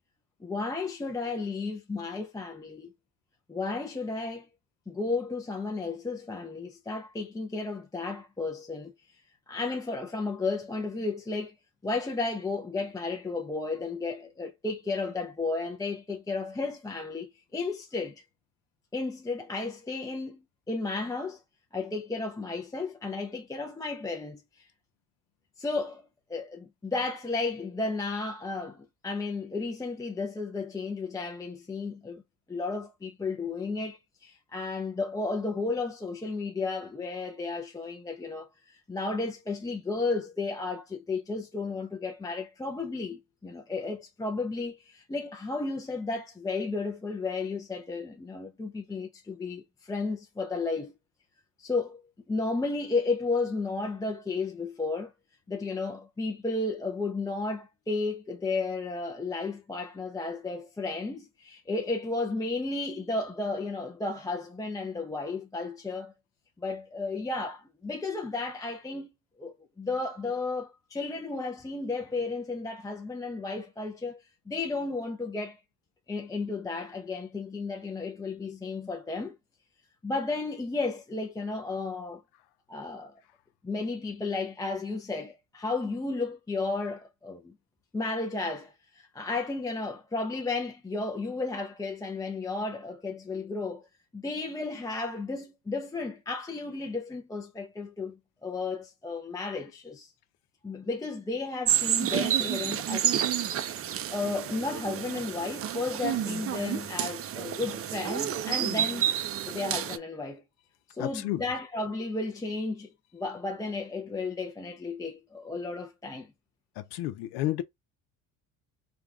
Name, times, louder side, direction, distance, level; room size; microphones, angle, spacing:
voice 1, 0.4-2.9 3.5-4.5 4.9-8.9 9.5-11.5 11.8-18.2 18.9-20.4 20.7-21.4 21.7-24.7 25.6-32.2 32.5-51.0 51.6-52.0 52.3-55.1 55.5-66.1 66.6-69.1 69.4-75.6 76.1-79.4 80.0-82.2 82.7-83.1 83.6-87.5 87.9-93.9 94.1-100.1 100.6-103.1 104.1-109.1 109.5-110.4 110.9-116.3, left 3 dB, 10° left, 0.5 m, -33 dB
sound 1, 101.7-110.0, right 10 dB, 40° right, 0.5 m, -30 dB
voice 2, 111.0-111.4 116.8-117.6, left 15 dB, 90° left, 0.6 m, -31 dB
3.5 x 2.2 x 3.5 m
cardioid pair, 115°, 37 cm